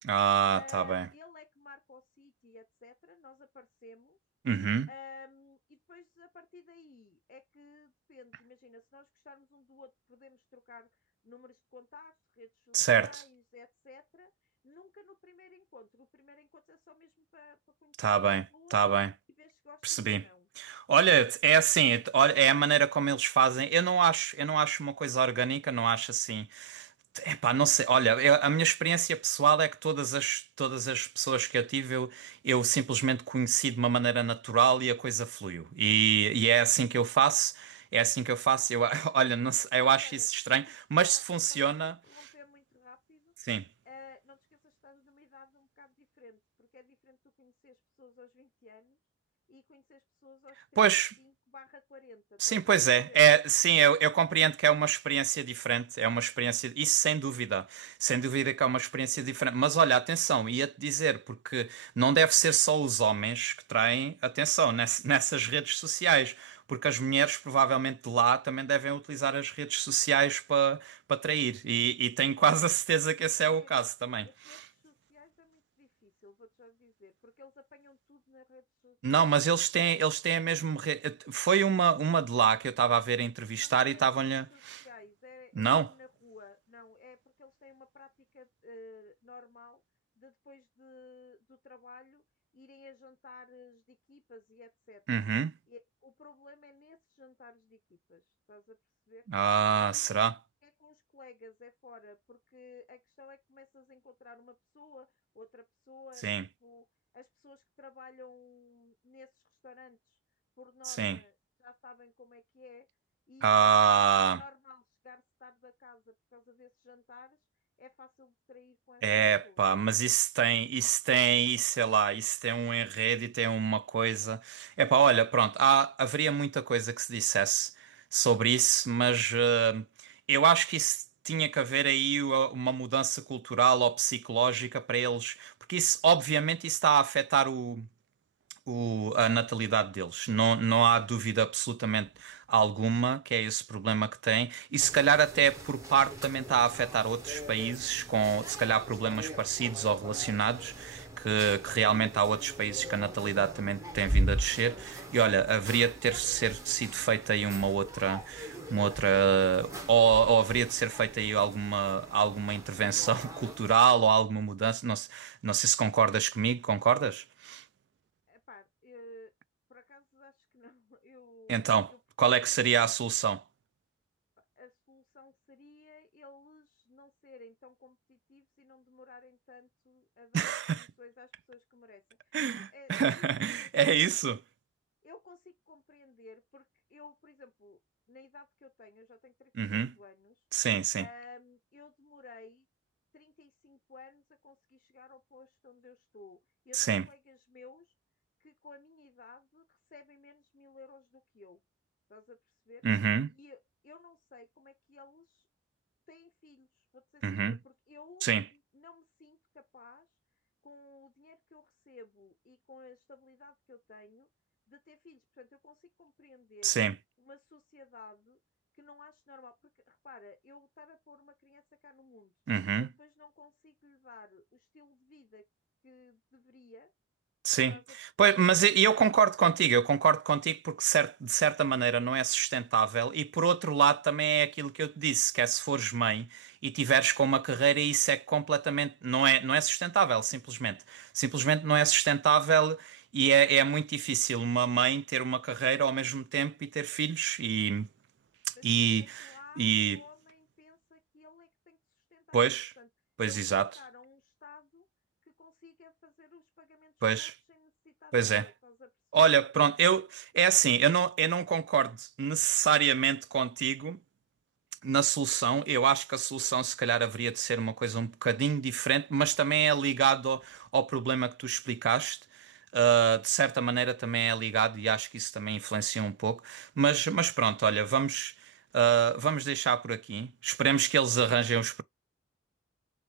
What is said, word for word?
Ah, tá Ah, bem. ele é que marca o sítio e etcétera. Nós aparecemos. Uhum. Ahm, e depois, a partir daí, é que depende. Imagina, se nós gostarmos um do outro, podemos trocar números de contacto, redes Certo, sociais, etcétera. Nunca no primeiro encontro. O primeiro encontro é só mesmo para, para conhecer tá a bem, pessoa tá bem. e ver se gostas ou Percebi. não. Olha, é assim, é- olha, é a maneira como eles fazem. Eu não acho, eu não acho uma coisa orgânica, não acho assim. Epá, não sei. Olha, eu- a minha experiência pessoal é que todas as, todas as pessoas que eu tive, eu, eu simplesmente conheci de uma maneira natural e a coisa fluiu. E, e é assim que eu faço. É assim que eu faço. Eu, olha, não sei, eu acho Olha, isso estranho, mas se só, só para te funciona, interromper muito rápido, sim. eh, não te esqueças que estás numa idade um bocado diferente, porque é diferente tu conheces pessoas aos vinte anos e conheces pessoas aos trinta e Pois. cinco barra quarenta. Sim, Estás a pois é. perceber? É, sim, eu, eu compreendo que é uma experiência diferente. É uma experiência, isso sem dúvida. Sem dúvida que é uma experiência diferente. Mas olha, atenção, ia-te dizer, porque não deve ser só os homens que traem atenção ness- nessas redes sociais. Porque as mulheres, provavelmente de lá, também devem utilizar as redes sociais para para trair. E, e tenho quase a certeza que esse é o É, caso também. as redes sociais é muito difícil, vou-te já dizer, porque eles apanham tudo nas redes Não, mas sociais. eles têm, eles têm a mesmo. re- Foi uma, uma de lá que eu estava a ver a Não, entrevistar não e é nas redes estavam-lhe. sociais, é, é mesmo Não? na rua. Não, é porque eles têm uma prática eh, normal de depois de, do trabalho irem a jantares de equipas e etcétera. Uhum. E o problema é nesses jantares de equipas, estás a perceber? Ah, Não será? é com os colegas, é fora, porque a questão é que começas a encontrar uma pessoa, outra pessoa, Sim, tipo, as pessoas que trabalham nesses restaurantes, por norma, sim. já sabem como é que é, e como é Ah, normal chegar-se tarde a casa por causa desses jantares, é fácil de trair com essas é pessoas. pá, mas isso tem, isso tem, isso sei lá, isso tem um enredo e tem uma coisa. É pá, olha, pronto, há, haveria muita coisa que se dissesse sobre isso, mas eh, eu acho que isso tinha que haver aí u- uma mudança cultural ou psicológica para eles, porque isso, obviamente, isso está a afetar o o- a natalidade deles. Não, não há dúvida absolutamente alguma que é esse problema que tem, e se calhar até por parte também está a afetar outros países com se calhar problemas parecidos ou relacionados. Que, que realmente há outros países que a natalidade também tem vindo a descer e olha, haveria de ter ser, sido feita aí uma outra uma outra ou, ou haveria de ser feita aí alguma, alguma intervenção cultural ou alguma mudança, não, se- não sei se concordas comigo, concordas? Epá, eh, por acaso acho que não. Eu, Então, eu qual é que prefiro seria a solução? a solução seria eles não serem tão competitivos e não demorarem tanto a dar as posições às pessoas que merecem. Não, é, imagina, É eu isso? eu consigo compreender, porque eu, por exemplo, na idade que eu tenho, eu já tenho trinta e Uhum. oito anos, Sim, sim. ahm, eu demorei trinta e cinco anos a conseguir chegar ao posto onde eu estou. Eu tenho Sim. colegas meus que, com a minha idade, recebem menos mil euros do que eu. Estás a perceber? Uhum. E eu, eu não sei como é que eles têm filhos, vou-te ser sincera, Uhum. porque eu Sim. não me sinto capaz, com o dinheiro que eu recebo e com a estabilidade que eu tenho, de ter filhos. Portanto, eu consigo compreender Sim. uma sociedade que não acho normal. Porque, repara, eu estar a pôr uma criança cá no mundo e eu Uhum. depois não consigo lhe dar o estilo de vida que deveria, Sim. estás a Pois, perceber? mas e eu concordo contigo, eu concordo contigo porque cer- de certa maneira não é sustentável e por outro lado também é aquilo que eu te disse, que é se fores mãe e tiveres com uma carreira isso é completamente, não é, não é sustentável, simplesmente. Simplesmente não é sustentável e é, é muito difícil uma mãe ter uma carreira ao mesmo tempo e ter filhos e, Mas depois e, é que lá o e homem pensa que ele é que tem que sustentar isso. pois, Portanto, pois eles exato, encontraram um Estado que consiga fazer os pagamentos pois, todos sem necessitar pois dela, é. estás a perceber? Olha, pronto, eu é assim, eu não, eu não concordo necessariamente contigo na solução. Eu acho que a solução se calhar haveria de ser uma coisa um bocadinho diferente, mas também é ligado ao, ao problema que tu explicaste. Uh, de certa maneira também é ligado e acho que isso também influencia um pouco. Mas, mas pronto, olha, vamos, uh, vamos deixar por aqui. Esperemos que eles arranjem os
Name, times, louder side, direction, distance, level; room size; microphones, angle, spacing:
voice 1, 0.0-1.1 4.4-4.9 12.7-13.1 18.0-19.1 19.8-20.2 20.6-26.9 27.2-41.9 43.4-43.6 50.8-51.1 52.4-74.3 79.0-84.8 85.6-85.9 95.1-95.5 99.3-100.4 106.2-106.4 110.9-111.2 113.4-114.4 119.0-127.7 128.1-129.8 130.3-137.9 138.7-167.6 171.5-171.9 172.2-173.4 180.3-180.8 182.3-184.4 189.6-189.9 190.5-191.1 196.7-197.1 202.8-203.3 207.2-207.6 208.2-208.4 216.6-217.0 222.5-222.9 227.4-227.7 228.2-247.9 248.6-249.3 249.6-250.0 252.3-252.7 253.2-253.7 257.0-257.3 258.1-258.5 259.1-264.0 264.8-272.2 272.7-278.3 278.7-281.8, right 8 dB, 70° right, 0.3 m, -26 dB
voice 2, 0.5-4.2 4.9-10.9 11.2-14.3 14.6-18.1 18.5-18.8 19.4-20.5 39.8-40.3 41.0-41.2 41.5-43.3 43.9-44.4 44.6-49.0 49.5-52.7 53.1-53.2 73.5-73.8 74.2-79.2 79.8-80.1 83.5-89.8 90.2-92.2 92.5-95.3 95.7-98.2 98.5-98.8 99.1-99.2 99.7-100.3 100.6-106.8 107.1-110.0 110.6-112.9 113.3-117.4 117.8-119.0 119.4-119.6 168.3-169.3 169.7-172.0 172.3-172.8 174.6-182.0 182.5-183.2 183.6-184.1 185.0-187.8 188.1-190.4 191.0-192.6 193.1-196.4 196.7-197.9 198.4-201.6 202.1-202.4 202.7-202.8 203.4-203.6 203.8-205.4 206.1-206.7 206.9-210.1 210.6-214.3 214.7-216.8 217.2-218.4 218.8-219.5 219.9-222.3 222.8-225.5 225.8-226.9 227.7-228.0 228.3-228.5 248.5-251.8 252.1-252.9 253.2-254.9 255.4-259.3, left 4 dB, 50° left, 0.5 m, -54 dB
sound 1, 144.8-163.8, equal, 15° right, 0.7 m, -39 dB
6.1 x 2.2 x 3.1 m
head